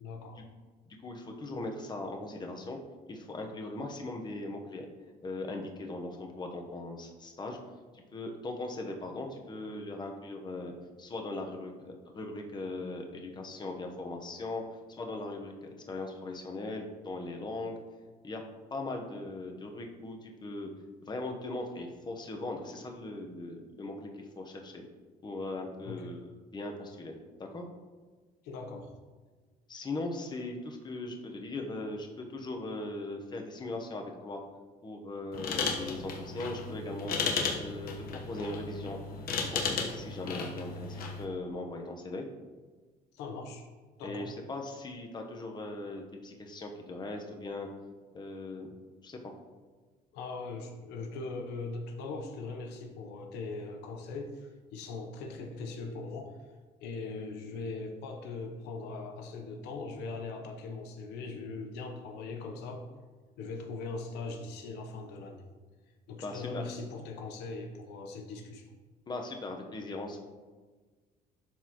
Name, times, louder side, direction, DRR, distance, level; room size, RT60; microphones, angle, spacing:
voice 1, 0.0-0.4 25.8-26.1 28.4-28.9 43.1-43.7 44.0-44.3 50.1-56.4 56.8-62.9 63.4-65.4 66.1-68.7, left 3 dB, 90° left, 4 dB, 0.9 m, -40 dB
voice 2, 0.9-2.8 3.1-4.9 5.2-7.6 7.9-10.7 11.0-14.6 14.9-17.7 18.2-18.4 18.7-20.7 21.0-24.1 24.4-24.8 25.2-26.2 26.5-27.7 29.7-34.4 34.8-37.1 37.6-39.0 39.5-42.2 44.0-47.7 48.1-48.7 49.0-49.3 66.2-66.6 69.1-70.2, left 2 dB, 25° left, 2 dB, 1.0 m, -39 dB
sound 1, 35.3-41.2, left 5 dB, 60° left, 1.1 m, -35 dB
11.5 x 4.0 x 3.0 m, 1.4 s
cardioid pair, 110°, 17 cm